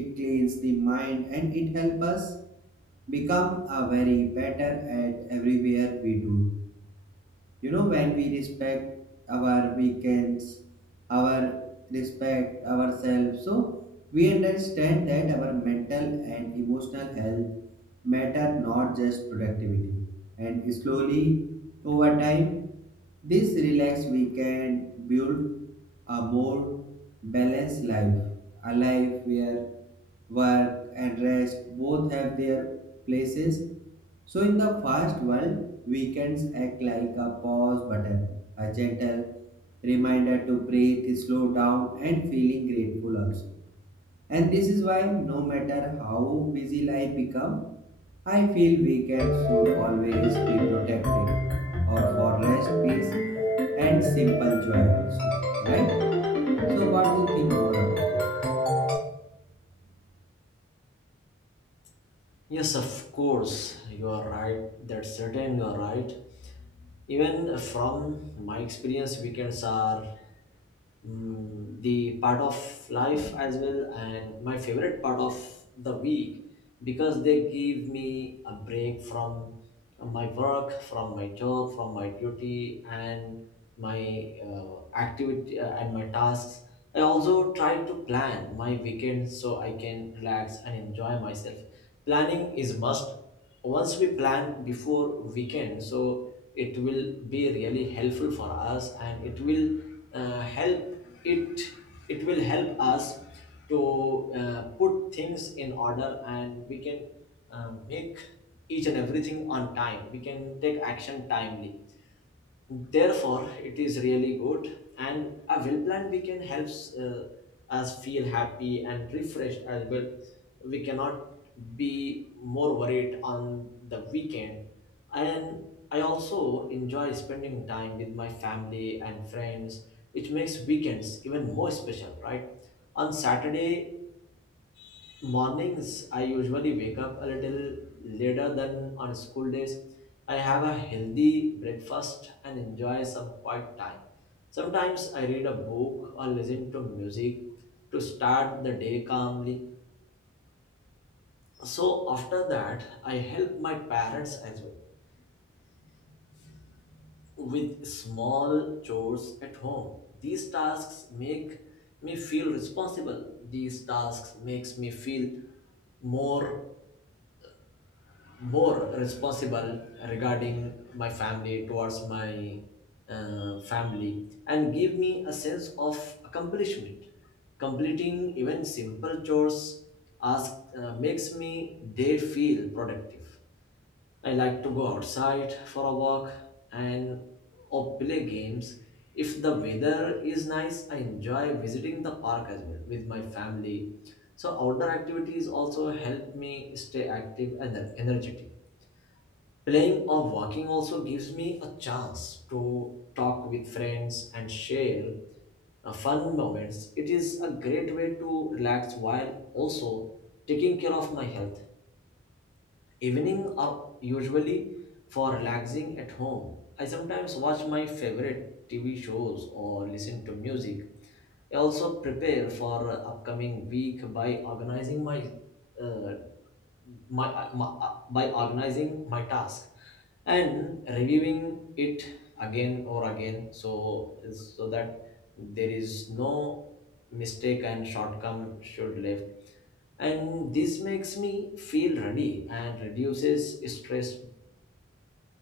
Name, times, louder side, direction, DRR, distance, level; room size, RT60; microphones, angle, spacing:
voice 1, 0.0-2.3 3.1-6.5 7.6-8.9 9.3-10.5 11.1-11.6 11.9-13.7 14.1-17.5 18.0-20.1 20.4-21.4 21.8-22.6 23.2-25.4 26.1-26.7 27.2-28.2 28.6-29.7 30.3-32.7 33.1-33.6 34.3-39.3 39.8-43.4 44.3-47.6 48.3-51.3 51.9-53.1 53.8-55.3 55.6-56.0 56.7-58.2, right 1 dB, 45° right, 3 dB, 0.4 m, -26 dB
sound 1, 49.1-59.0, equal, 5° left, 0.7 m, -26 dB
voice 2, 62.5-66.2 66.4-66.5 67.1-70.1 71.0-76.3 76.8-79.5 80.0-83.3 83.8-86.6 86.9-91.6 92.1-93.1 93.6-96.2 96.5-99.8 100.1-107.0 107.5-108.3 108.7-111.7 112.7-117.3 117.7-120.1 120.6-121.2 121.6-124.6 125.1-125.6 125.9-129.8 130.1-132.4 132.9-133.9 134.8-139.8 140.3-144.0 144.5-147.4 147.9-149.6 151.6-154.8 156.4-159.9 160.2-161.5 162.0-165.3 166.0-166.6 167.4-167.5 168.2-172.6 173.1-174.2 174.5-177.0 177.6-179.8 180.2-183.2 184.2-186.4 186.7-187.2 187.7-188.7 189.1-194.1 194.4-198.3 199.7-202.9 203.2-205.1 205.8-210.0 210.5-211.5 213.0-214.7 215.1-216.5 216.8-218.4 218.7-220.8 221.5-225.3 225.8-226.2 226.9-230.0 230.3-234.9 235.4-236.6 237.1-239.2 240.0-244.3, left 3 dB, 60° left, 6 dB, 0.3 m, -30 dB
2.4 x 2.0 x 2.8 m, 0.80 s
head